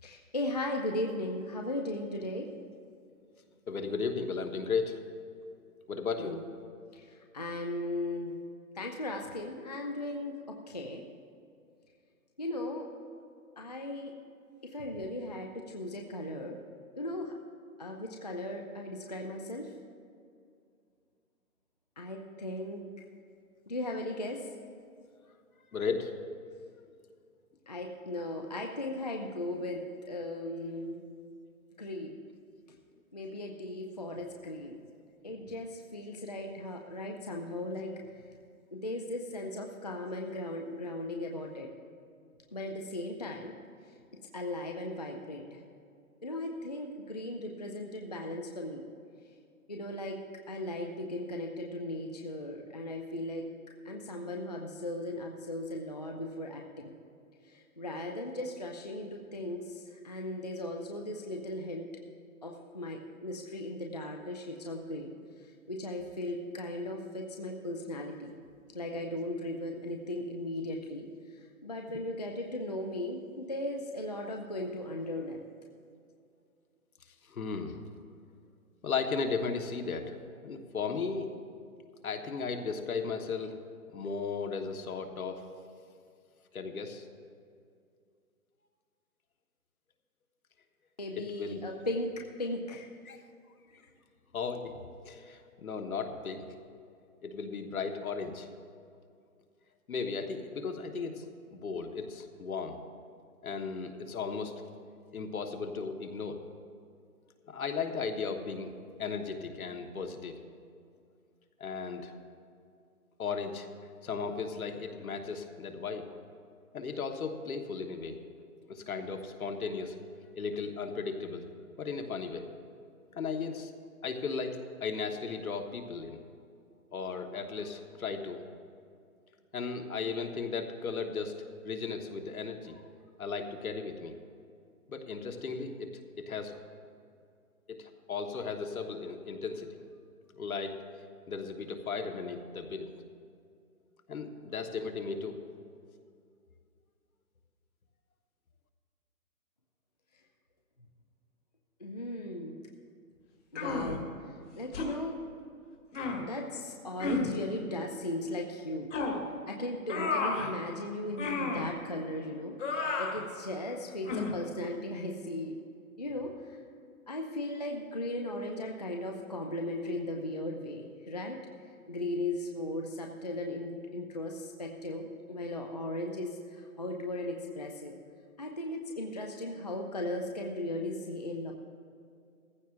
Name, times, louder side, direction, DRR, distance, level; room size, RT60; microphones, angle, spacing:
voice 1, 0.0-2.5 6.2-6.5 6.9-8.4 8.7-11.0 12.4-12.9 13.6-14.1 14.6-16.6 17.0-17.3 17.8-19.7 22.0-22.8 23.7-24.5 27.7-31.0 31.8-32.1 33.1-34.8 35.2-37.9 38.7-41.7 42.5-43.5 44.3-45.6 46.2-48.8 49.7-50.2 50.5-53.5 53.8-56.9 57.5-61.9 62.4-65.1 65.7-68.3 68.7-71.1 71.6-75.4 91.0-92.9 93.7-93.8 151.8-152.6 153.5-154.0 154.6-155.2 156.2-158.9 159.5-162.6 163.0-165.5 166.0-166.6 167.1-171.4 171.9-178.0 178.4-181.5, left 1 dB, 30° left, 1 dB, 0.4 m, -37 dB
voice 2, 3.7-5.0 5.9-6.3 25.7-26.1 77.2-77.8 78.8-80.2 80.4-81.3 82.0-83.6 83.9-85.4 86.5-87.1 91.1-91.6 93.0-93.2 94.3-96.4 97.2-98.5 99.9-101.3 101.5-102.8 103.4-104.5 105.1-106.4 107.5-108.7 109.0-110.4 111.6-112.1 113.2-116.1 116.7-118.2 118.7-120.0 120.4-121.5 121.8-122.5 123.1-123.7 124.0-126.2 126.9-128.4 129.5-131.3 131.6-132.8 133.2-134.2 134.9-135.9 136.2-136.6 137.7-139.8 140.3-140.8 141.3-142.9 144.1-145.4, left 5 dB, 70° left, 5 dB, 1.5 m, -36 dB
sound 1, 153.6-154.0 154.7-154.9 155.9-156.2 157.0-157.3 158.9-159.2 159.9-160.5 161.2-161.7 162.6-163.2 164.1-164.4, left 3 dB, 55° left, 2.2 m, -32 dB
18.0 x 15.0 x 2.5 m, 2.3 s
hypercardioid pair, 160°, 45 cm